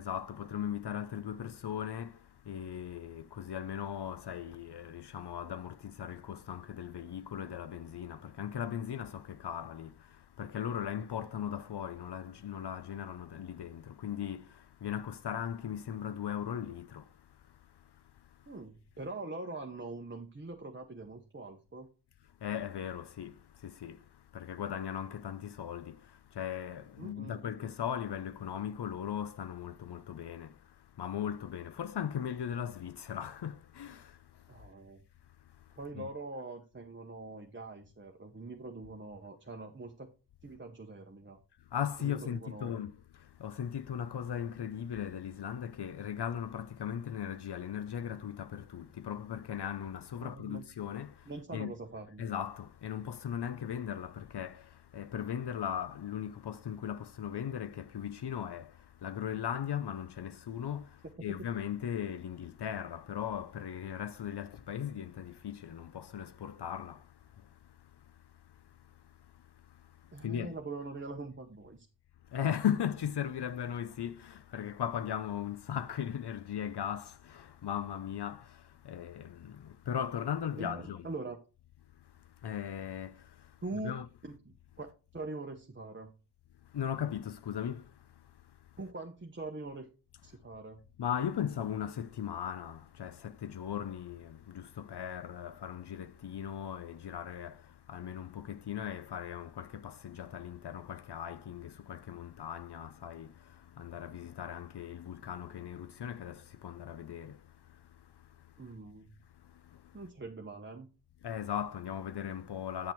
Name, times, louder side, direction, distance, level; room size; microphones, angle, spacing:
voice 1, 0.0-2.2 2.5-17.1 22.4-24.0 24.3-30.6 31.0-34.2 36.0-36.1 41.7-51.2 51.5-51.7 52.2-67.1 70.2-70.6 72.3-81.1 82.4-83.3 83.7-84.1 86.7-87.9 91.0-107.4 111.2-112.9, left 9 dB, 70° left, 0.5 m, -38 dB
voice 2, 18.5-21.9 27.0-27.4 34.5-35.0 35.8-40.1 40.4-41.4 42.0-42.8 50.2-50.6 51.3-52.3 70.1-71.9 80.6-81.4 83.6-83.9 84.3-84.9 85.1-86.1 88.8-89.9 90.2-90.8 108.6-109.1 109.9-110.9, right 3 dB, 30° right, 0.9 m, -43 dB
8.7 x 5.9 x 4.5 m
wide cardioid pair, 90°, 42 cm